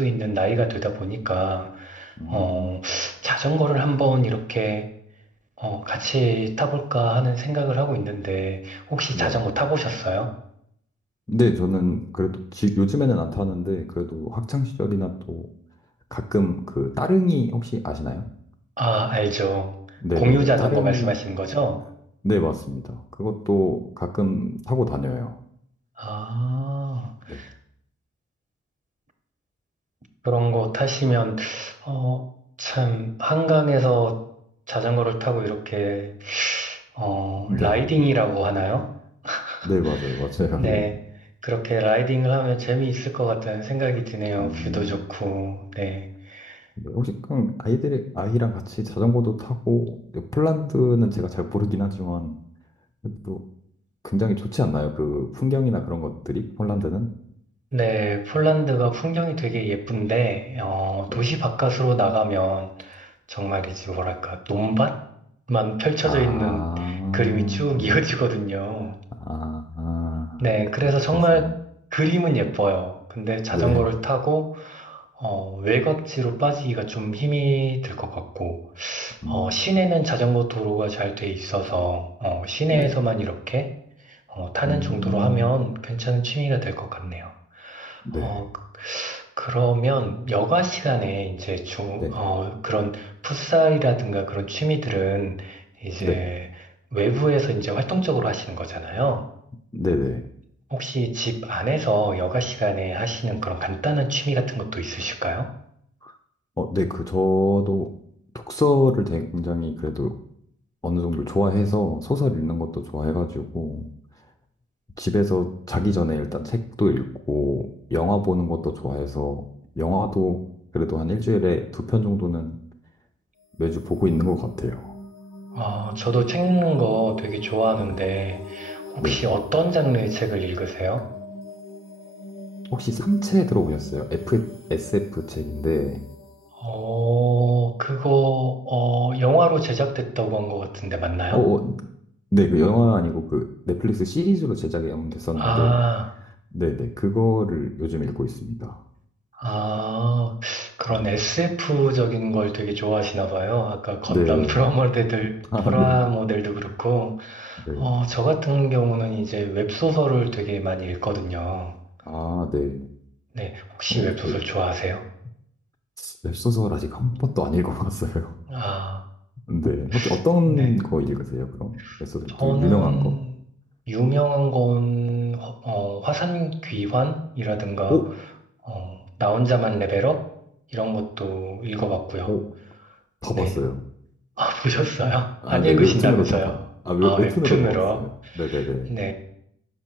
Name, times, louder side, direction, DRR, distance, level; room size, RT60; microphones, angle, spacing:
voice 1, 0.0-4.9 5.6-10.3 18.8-21.8 26.0-27.5 30.2-32.2 32.6-34.2 34.7-38.9 39.2-40.2 40.6-40.9 41.4-46.7 57.7-64.9 65.5-69.0 70.4-71.5 71.9-83.7 84.1-88.4 88.7-96.5 96.9-99.2 100.7-105.5 125.5-131.0 136.5-141.4 145.3-146.1 149.3-155.3 155.6-161.7 163.3-165.0 168.5-169.0 169.9-170.2 170.5-170.7 171.8-172.0 172.3-173.2 173.9-178.0 178.6-180.2 180.7-182.3 183.3-183.5 184.4-186.5 187.0-189.1, right 2 dB, 25° right, 7 dB, 0.8 m, -24 dB
voice 2, 2.2-2.8 9.1-9.5 11.3-15.5 16.1-18.2 20.0-21.1 22.2-25.3 27.3-27.4 37.5-37.7 39.6-40.8 44.4-45.0 46.8-52.4 53.2-53.4 54.0-57.1 61.1-61.2 66.1-68.0 69.2-70.4 71.3-71.5 73.5-73.9 79.2-79.6 82.7-82.9 84.7-85.5 88.1-88.4 92.0-92.1 96.0-96.2 99.7-100.2 106.0-106.2 106.6-107.9 108.5-110.1 110.8-113.9 115.0-119.4 119.8-120.4 120.7-122.6 123.6-124.9 127.9-128.0 129.0-129.3 132.7-134.4 134.7-136.0 141.3-141.8 142.3-145.8 146.5-148.8 150.9-151.0 154.1-154.7 155.5-156.0 157.7-158.0 162.1-162.9 163.9-164.3 166.0-168.3 169.5-171.7 172.0-173.1 177.9-178.0 182.3-182.4 183.2-183.8 185.4-186.6 186.9-188.1 188.4-189.0, left 1 dB, 10° left, 2 dB, 0.4 m, -24 dB
sound 1, 123.4-138.1, left 2 dB, 85° left, 0.9 m, -40 dB
5.3 x 5.3 x 4.5 m, 0.70 s
wide cardioid pair, 90°, 31 cm